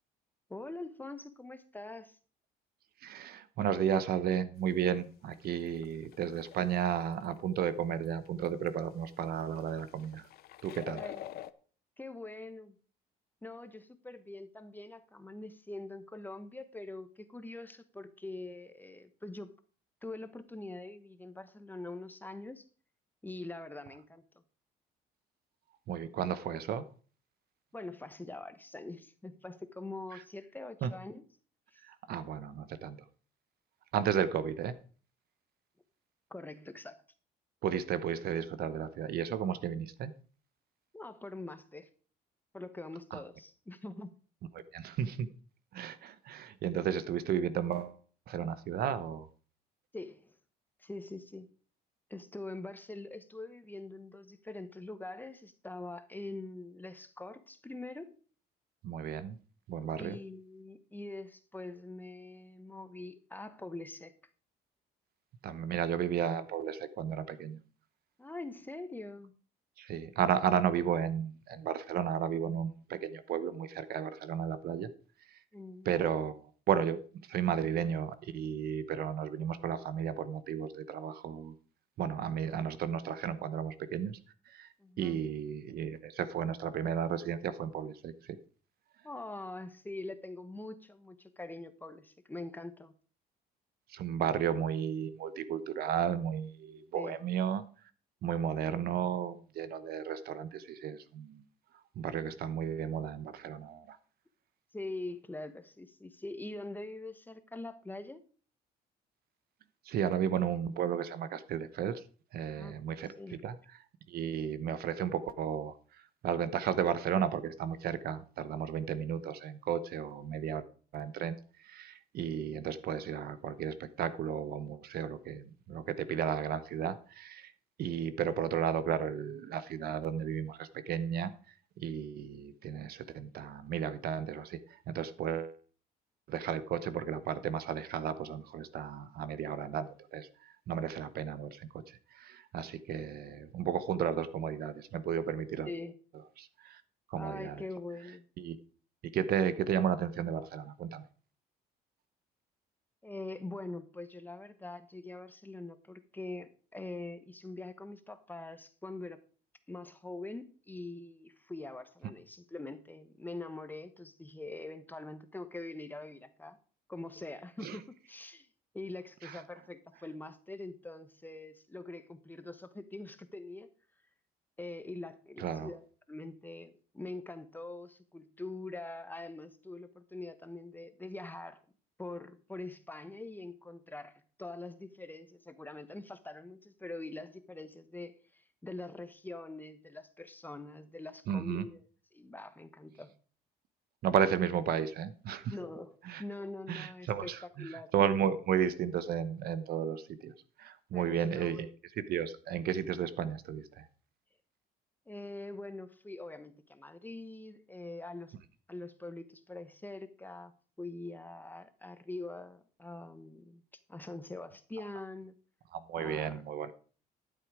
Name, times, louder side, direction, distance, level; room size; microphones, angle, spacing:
voice 1, 0.5-2.2 10.9-11.2 12.0-12.8 13.4-19.5 20.0-22.6 23.2-24.2 27.7-31.2 31.7-31.8 36.3-37.0 40.9-41.9 42.5-44.1 49.9-50.3 50.8-51.5 52.1-58.1 60.0-64.1 68.2-69.3 75.5-75.9 84.8-85.2 89.0-92.9 96.9-97.2 104.7-108.2 112.5-112.8 113.2-113.4 145.6-145.9 147.2-148.2 153.0-159.2 159.7-166.6 166.9-168.5 168.7-173.7 174.6-181.6 182.0-191.8 192.1-193.1 195.5-197.3 197.6-197.9 200.9-201.7 205.1-208.3 208.7-210.5 210.8-213.6 213.9-215.3 216.0-216.4, left 2 dB, 10° left, 1.1 m, -44 dB
voice 2, 3.0-10.3 10.6-11.1 25.9-26.9 30.1-30.2 30.8-30.9 31.8-33.0 33.9-34.7 37.6-40.1 43.1-43.2 44.5-45.3 45.7-48.0 48.3-49.3 58.8-59.4 59.7-60.2 65.4-67.6 69.8-74.9 75.3-75.4 75.8-77.0 77.3-81.5 82.0-84.2 84.5-84.7 85.0-88.4 93.9-97.6 98.2-101.4 102.0-104.0 109.8-112.0 112.3-113.1 113.4-113.6 114.1-115.8 116.2-120.6 120.9-127.5 127.8-131.3 131.8-135.6 136.3-145.7 146.4-146.8 147.1-147.6 148.4-148.6 149.1-151.1 167.6-167.8 169.2-169.4 175.4-175.7 191.3-191.7 194.0-195.5 196.0-196.2 196.7-200.3 200.6-201.7 202.0-203.9 215.7-216.7, right 8 dB, 65° right, 0.9 m, -33 dB
sound 1, 4.8-4.9 5.3-7.4 8.1-8.3 8.7-8.8 9.0-9.1 9.3-11.5, left 12 dB, 65° left, 0.7 m, -46 dB
12.5 x 7.8 x 4.9 m
cardioid pair, 110°, 17 cm